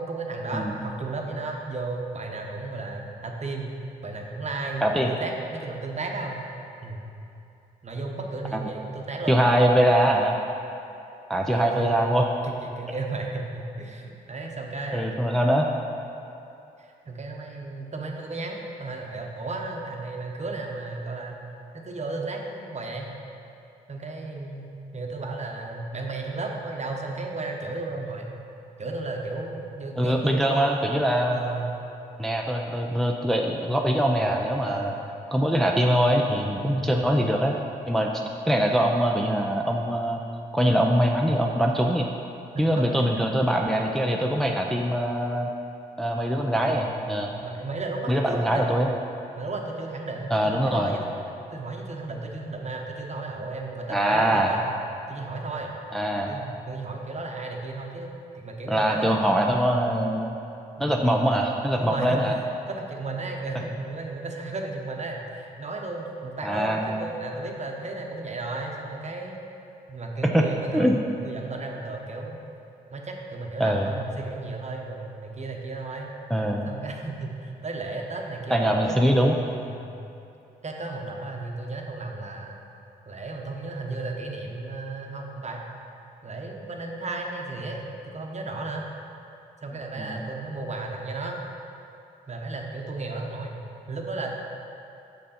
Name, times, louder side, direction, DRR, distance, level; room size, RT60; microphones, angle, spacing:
voice 1, 0.0-3.7 4.0-6.4 6.8-7.0 7.8-9.4 11.5-11.9 12.4-15.2 16.8-21.4 21.8-23.1 23.9-28.3 28.8-30.6 31.3-31.7 34.6-35.0 36.6-36.9 39.1-39.3 42.5-43.2 44.1-44.3 46.6-46.8 47.4-48.7 49.4-51.0 51.5-54.7 55.1-55.7 56.3-58.1 58.3-59.2 59.5-59.9 60.8-61.3 61.8-69.4 69.9-70.9 71.2-72.4 72.9-76.1 76.6-79.0 79.6-79.8 80.6-82.6 83.1-85.6 86.2-87.8 88.0-88.9 89.6-91.4 92.3-93.5 93.9-94.3, right 3 dB, 35° right, 1 dB, 1.0 m, -34 dB
voice 2, 9.3-10.4 11.3-12.3 14.9-15.7 30.0-31.4 32.2-34.9 35.3-37.6 37.9-40.2 40.5-42.1 42.6-45.5 46.0-47.3 48.1-48.9 50.3-50.9 53.9-54.5 55.9-56.3 58.7-60.3 60.8-62.4 66.4-67.0 70.2-70.5 70.7-71.0 73.6-73.9 76.3-76.7 78.5-79.4 90.0-90.2, equal, ahead, 0 dB, 0.5 m, -23 dB
6.4 x 5.3 x 4.3 m, 2.7 s
hypercardioid pair, 50°, 19 cm